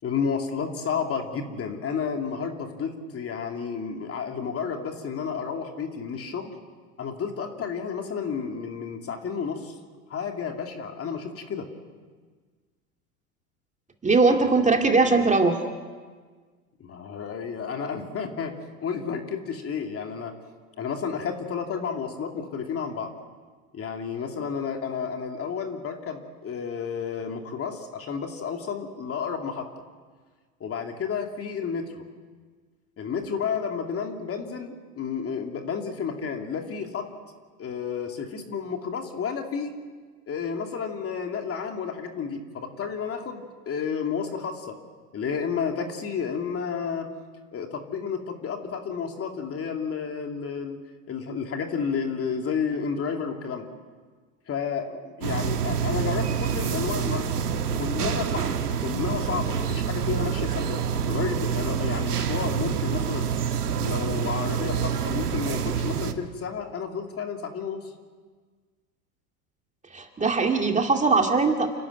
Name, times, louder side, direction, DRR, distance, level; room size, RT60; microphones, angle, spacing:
voice 1, 0.0-6.5 7.0-9.7 10.1-11.7 16.8-18.6 18.8-20.3 20.8-23.1 23.7-29.7 30.6-32.1 33.0-37.1 37.6-39.7 40.3-44.7 45.1-47.1 47.5-50.8 51.1-53.7 54.5-57.3 57.8-63.3 63.8-67.9, left 6 dB, 30° left, 3 dB, 2.8 m, -31 dB
voice 2, 14.0-15.6 69.9-71.7, right 3 dB, 15° right, 3 dB, 2.3 m, -20 dB
sound 1, 55.2-66.1, right 7 dB, 90° right, 1.5 m, -27 dB
29.5 x 12.0 x 9.3 m, 1.5 s
hypercardioid pair, 90°, 45 cm